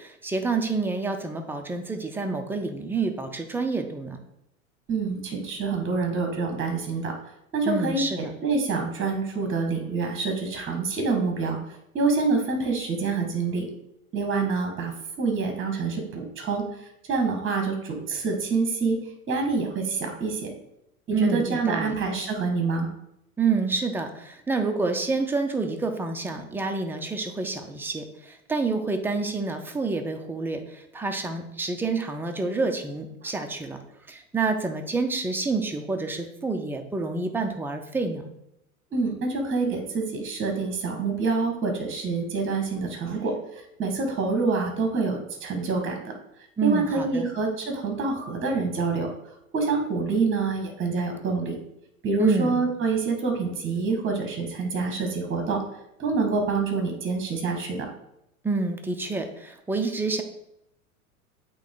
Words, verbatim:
斜杠青年要怎么保证自己在某个领域保持专业度呢？嗯，其实很多人都有这种担心的，那就可嗯，以是的。给最想专注的领域啊设置长期的目标，优先的分配时间和精力。另外呢，把副业当成是补充，这样的话就主次清晰，压力也会小一些。你觉得嗯，这样的有道理。安排适合你吗？嗯，是的。那如果先专注一个方向，压力呢确实会小一些，但又会担心呢副业被忽略，怕长时间长了就热情下去了。那怎么坚持兴趣或者是副业，不容易半途而废呢？嗯，那就可以给自己设定小目标，或者是阶段性的成果，每次投入啊都会有成就感的。另外，嗯，可以好的。和志同道合的人交流，互相鼓励呢，也更加有动力。比如说嗯。做一些作品集，或者是参加设计活动，都能够帮助你坚持下去的。嗯，的确，我一直想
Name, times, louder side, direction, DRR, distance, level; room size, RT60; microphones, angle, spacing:
voice 1, 0.0-4.2 7.7-8.3 21.1-22.0 23.4-33.8 34.1-38.3 46.6-47.3 52.2-52.6 58.4-60.2, right 3 dB, 5° right, 5 dB, 0.4 m, -28 dB
voice 2, 4.9-7.1 7.5-11.6 11.9-13.6 14.1-16.6 17.1-19.0 19.3-20.4 21.1-22.9 33.2-33.3 38.9-43.3 43.8-46.1 46.6-49.1 49.5-51.6 52.0-55.6 56.0-57.9, right 4 dB, 30° right, 3 dB, 1.8 m, -26 dB
8.2 x 3.1 x 3.9 m, 0.81 s
hypercardioid pair, 90°, 43 cm